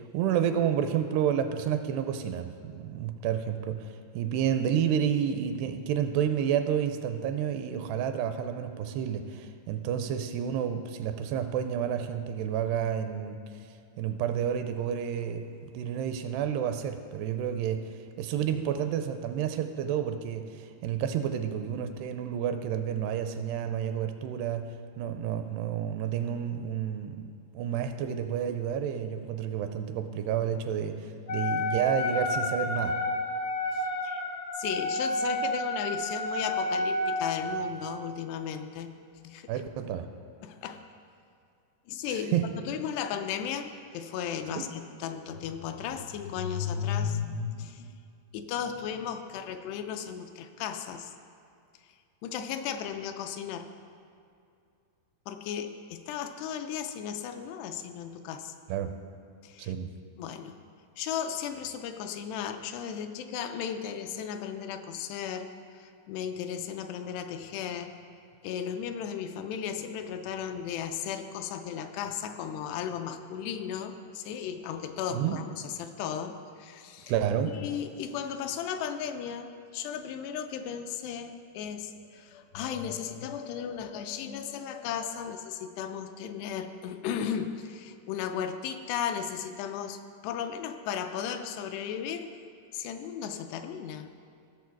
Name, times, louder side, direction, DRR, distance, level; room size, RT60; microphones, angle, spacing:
voice 1, 0.0-13.4 14.0-17.9 18.2-24.6 25.0-27.3 27.5-33.0 39.5-40.1 42.1-42.5 44.6-44.7 58.7-58.9 59.6-59.9 75.1-75.4 77.1-77.6, right 9 dB, 85° right, 8 dB, 2.6 m, -30 dB
Wind instrument woodwind instrument, 31.3-37.7, left 1 dB, 65° left, 0.8 m, -30 dB
voice 2, 33.7-34.2 34.6-39.5 40.4-40.8 41.9-48.0 48.3-51.1 52.2-53.7 55.3-58.6 59.4-59.7 60.2-60.6 61.0-68.0 68.4-77.1 77.5-92.3 92.7-94.1, left 8 dB, 85° left, 7 dB, 2.6 m, -35 dB
15.5 x 6.9 x 4.6 m, 2.4 s
omnidirectional pair, 4.8 m